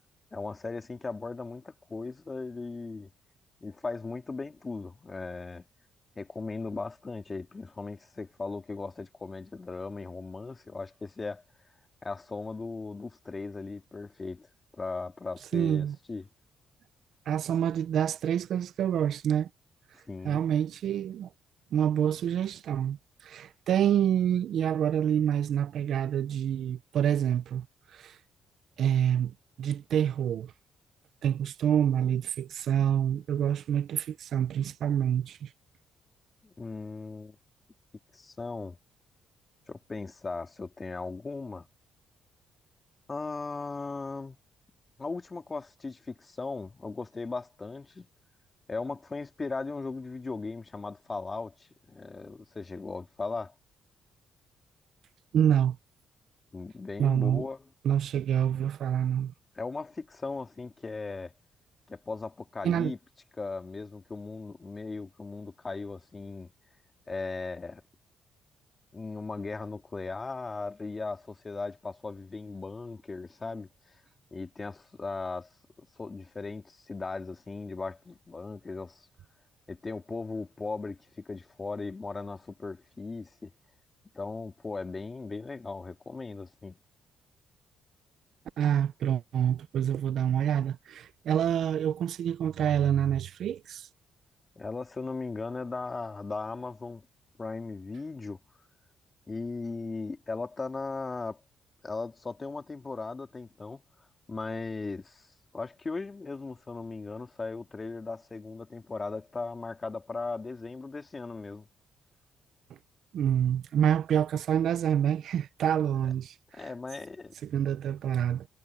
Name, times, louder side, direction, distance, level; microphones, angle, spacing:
voice 1, 0.3-3.1 3.6-5.7 6.2-11.4 12.0-14.5 14.7-16.2 20.1-20.4 36.4-37.3 38.1-38.8 39.7-41.7 43.1-44.4 45.0-48.1 48.7-53.5 56.5-57.7 59.5-61.3 61.9-63.0 63.4-66.5 67.1-67.8 68.9-73.7 74.3-75.5 75.8-79.1 79.7-83.5 84.1-86.8 94.6-97.0 97.4-98.4 99.3-101.4 101.8-103.8 104.3-105.3 105.5-111.7 116.5-117.3, left 3 dB, 25° left, 3.1 m, -37 dB
voice 2, 15.5-16.0 17.3-19.5 20.2-21.3 21.7-27.7 27.9-28.2 28.8-30.5 31.2-35.5 55.3-55.8 57.0-57.4 57.8-59.3 62.6-62.9 88.6-93.9 113.1-116.7 117.4-118.5, right 9 dB, 70° right, 0.7 m, -27 dB
cardioid pair, 90°, 0 cm